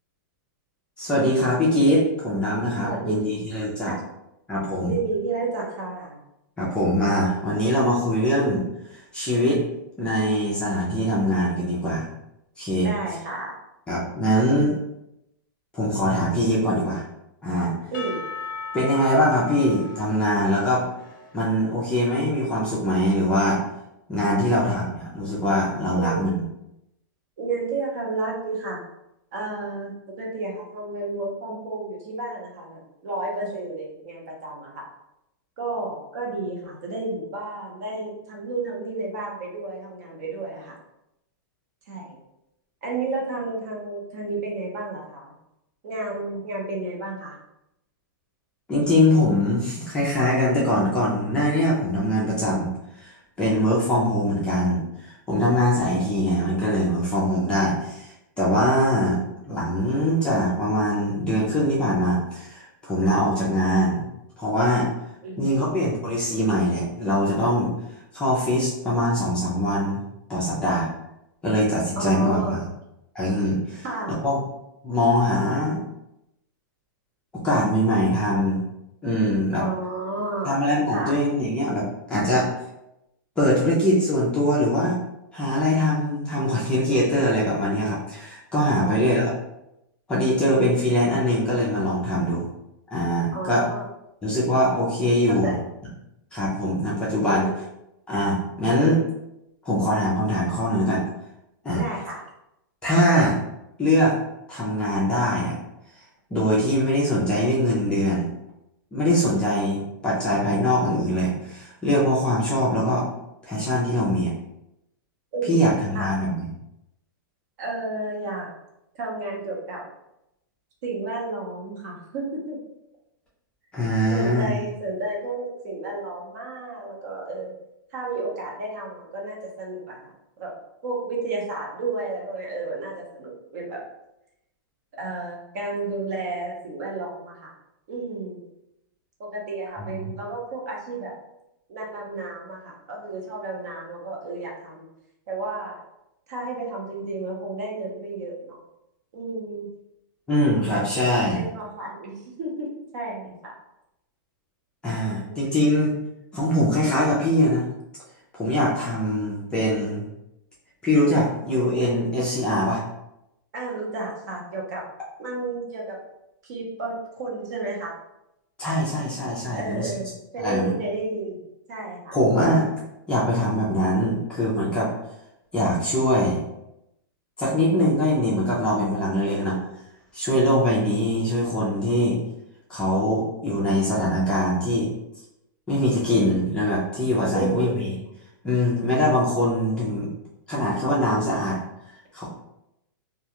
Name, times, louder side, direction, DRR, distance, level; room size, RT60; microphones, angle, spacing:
voice 1, 1.0-3.9 4.5-4.9 6.6-8.6 9.1-9.6 10.0-12.1 12.6-12.9 13.9-14.7 15.7-17.0 17.4-17.7 18.7-20.9 21.3-23.6 24.1-26.4 48.7-52.7 53.0-58.1 58.4-64.1 64.4-64.9 65.4-67.7 68.1-70.0 70.3-70.9 71.4-72.6 73.1-73.8 74.2-74.4 74.8-75.8 77.3-78.6 79.0-79.6 80.4-82.5 83.4-84.9 85.3-89.3 90.1-92.5 92.9-93.7 94.2-95.6 96.3-97.5 98.1-99.0 99.6-101.0 101.6-101.8 102.8-103.4 103.8-104.2 104.5-105.6 106.3-108.3 108.9-113.0 113.5-114.3 115.5-116.5 123.7-124.5 139.8-140.0 150.3-151.4 154.8-155.9 156.3-157.6 158.3-160.0 160.8-162.8 168.6-169.9 170.4-170.7 172.1-172.7 173.1-174.9 175.5-176.4 177.4-179.6 180.1-182.2 182.7-184.9 185.7-187.9 188.4-190.1 190.5-191.6 192.1-192.3, equal, 10° left, -6 dB, 0.4 m, -22 dB
voice 2, 2.8-3.2 3.9-4.0 4.9-6.2 12.8-13.6 17.9-18.2 24.3-24.7 26.0-26.2 27.4-28.8 29.3-34.8 35.6-40.8 41.9-42.2 42.8-45.3 45.8-47.4 65.2-65.8 72.0-72.6 73.8-74.2 79.6-80.6 80.9-81.2 88.8-89.2 93.3-93.9 95.3-95.6 97.3-97.5 101.7-102.2 115.3-116.1 117.6-118.5 119.0-119.8 120.8-122.6 124.1-127.5 127.9-130.5 130.8-133.8 135.0-137.5 137.9-138.4 139.2-141.1 141.7-144.9 145.3-145.8 146.3-148.6 149.1-149.7 151.3-152.7 152.9-153.5 155.2-155.5 163.5-164.8 165.2-166.0 166.4-167.9 169.5-171.4 171.7-172.1 179.1-179.6 187.3-188.0, right 2 dB, 50° right, -2 dB, 0.8 m, -31 dB
Percussion / Church bell, 17.9-22.1, left 4 dB, 75° left, 0.5 m, -38 dB
2.4 x 2.2 x 2.8 m, 0.87 s
supercardioid pair, 165°, 11 cm